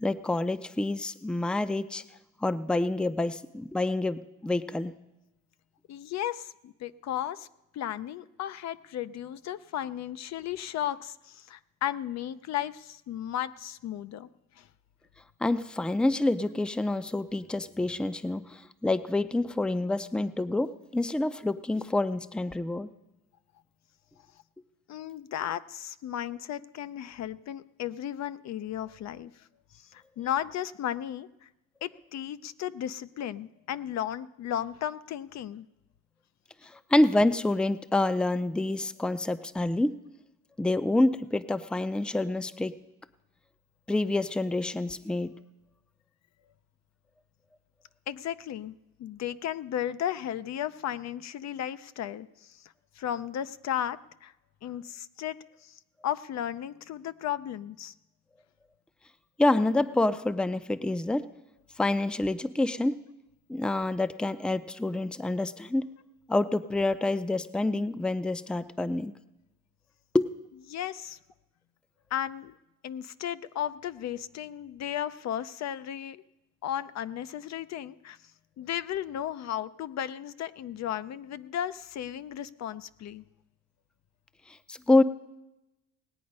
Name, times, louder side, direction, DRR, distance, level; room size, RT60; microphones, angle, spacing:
voice 1, 0.0-2.0 2.4-4.9 15.4-22.9 36.9-39.9 40.6-42.8 43.9-45.3 59.4-61.3 61.8-63.0 63.5-65.8 66.3-69.1 70.1-70.3 84.7-85.0, left 2 dB, 5° left, 13 dB, 0.5 m, -27 dB
voice 2, 5.9-7.5 7.7-14.3 14.6-14.7 24.9-29.3 29.7-31.5 31.8-35.7 48.1-48.7 49.0-54.3 54.6-55.4 55.6-57.9 70.7-71.2 72.1-72.5 72.8-76.2 76.6-78.2 78.6-83.2, left 11 dB, 55° left, 14 dB, 0.6 m, -35 dB
18.5 x 8.5 x 5.4 m, 0.94 s
cardioid pair, 90°, 32 cm